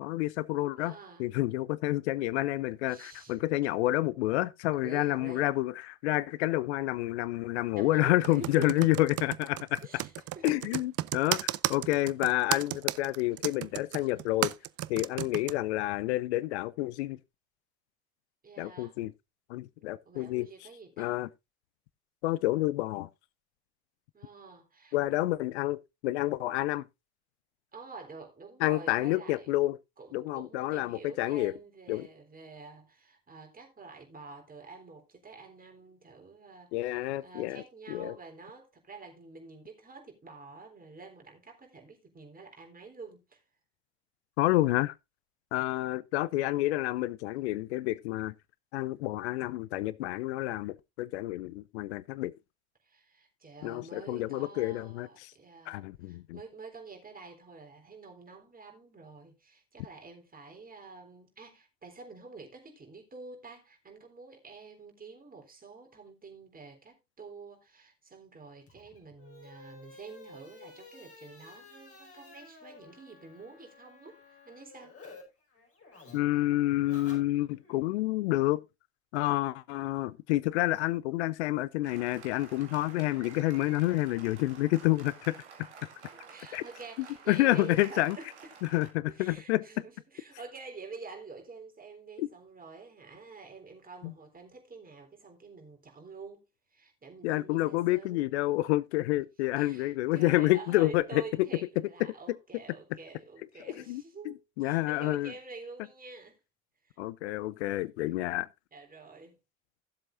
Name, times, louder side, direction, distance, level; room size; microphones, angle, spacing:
voice 1, 0.0-0.9 1.2-9.8 10.4-14.5 14.9-17.2 18.6-19.1 19.5-20.5 21.0-21.3 22.2-23.1 24.9-26.8 28.6-29.8 30.1-31.5 31.9-32.1 36.7-37.6 37.9-38.2 44.4-44.9 45.5-48.3 48.7-52.3 53.6-55.3 55.7-56.4 76.1-78.6 79.1-85.4 86.5-86.6 87.3-88.2 88.7-89.6 92.2-92.3 94.0-94.1 97.2-101.2 103.9-105.3 107.0-108.5, left 17 dB, 75° left, 0.5 m, -29 dB
voice 2, 0.8-1.2 2.9-3.4 4.8-5.5 7.7-8.9 9.8-10.5 11.4-11.5 18.4-19.0 20.1-21.2 24.1-25.0 27.7-29.5 30.0-43.4 45.7-45.8 52.8-75.0 86.1-88.5 89.1-96.5 96.7-98.3 99.6-106.4 106.8-107.0 108.1-108.4 108.7-109.4, right 4 dB, 25° right, 3.7 m, -48 dB
Computer keyboard, 8.2-15.5, right 16 dB, 45° right, 0.5 m, -33 dB
sound 1, 68.6-75.2 75.5-77.8, left 3 dB, 40° left, 5.4 m, -53 dB
Applause, 81.8-88.9, right 6 dB, 85° right, 2.0 m, -51 dB
16.5 x 7.6 x 2.6 m
hypercardioid pair, 60°, 34 cm